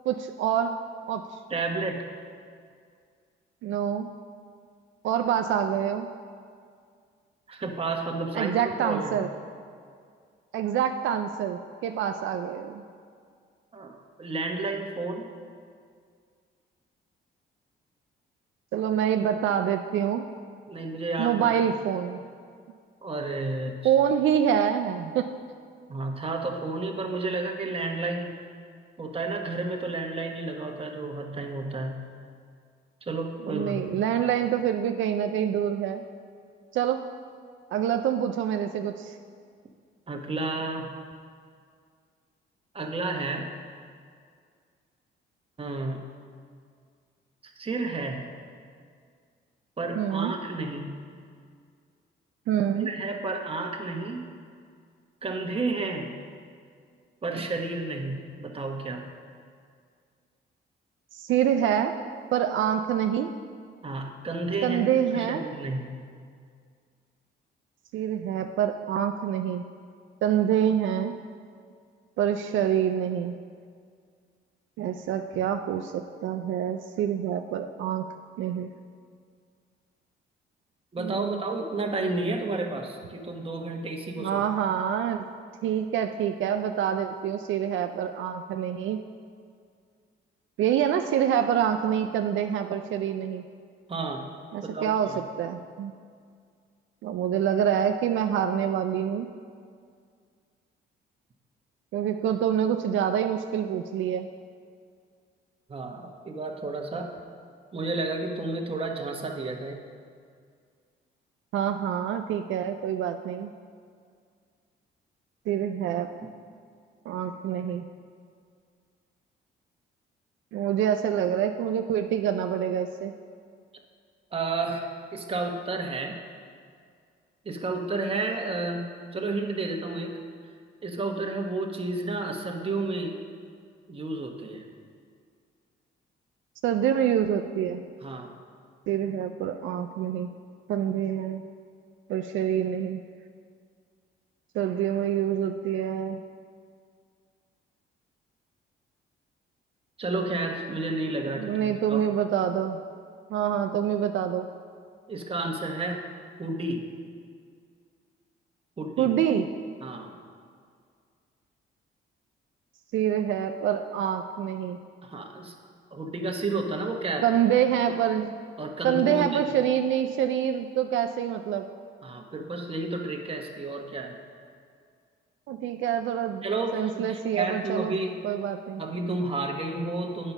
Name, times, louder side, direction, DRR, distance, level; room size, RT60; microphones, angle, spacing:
voice 1, 0.1-0.8 1.1-1.3 3.6-4.1 5.0-6.1 8.3-9.3 10.5-12.8 18.7-20.3 21.2-22.2 23.8-25.3 33.5-36.0 36.7-37.1 37.7-39.1 49.9-50.3 52.5-52.9 61.1-62.0 62.3-63.3 64.6-65.4 67.9-69.6 70.2-71.1 72.2-73.4 74.8-78.1 78.4-78.7 81.0-81.4 84.2-85.3 85.6-89.0 90.6-93.4 94.5-95.9 97.0-99.3 101.9-104.3 111.5-113.5 115.5-116.1 117.1-117.8 120.5-123.1 136.6-137.8 138.9-140.3 140.7-141.4 142.1-143.0 144.5-146.2 151.4-152.8 153.3-154.5 159.0-159.5 162.9-164.8 167.2-168.3 168.8-171.7 175.5-176.4 176.7-177.9 178.2-178.8, right 9 dB, 75° right, 6 dB, 0.4 m, -26 dB
voice 2, 1.5-2.0 7.5-9.1 13.7-15.3 20.7-21.6 23.0-23.9 25.9-28.4 29.0-32.0 33.0-34.0 40.1-40.9 42.7-43.4 45.6-46.0 47.4-48.3 49.8-50.9 52.8-54.3 55.2-56.1 57.2-59.0 63.8-64.9 65.1-65.9 80.9-84.4 93.9-94.3 94.6-95.2 105.7-107.1 107.7-109.8 124.3-126.2 127.4-130.2 130.8-133.2 133.9-134.7 138.0-138.3 150.0-152.0 155.1-156.0 156.4-156.9 158.8-159.1 159.8-160.1 165.0-165.6 165.9-167.2 168.6-169.4 172.0-174.2 176.4-178.2 178.8-180.3, right 2 dB, 30° right, 2 dB, 1.1 m, -31 dB
8.7 x 5.5 x 5.9 m, 2.1 s
cardioid pair, 90°, 20 cm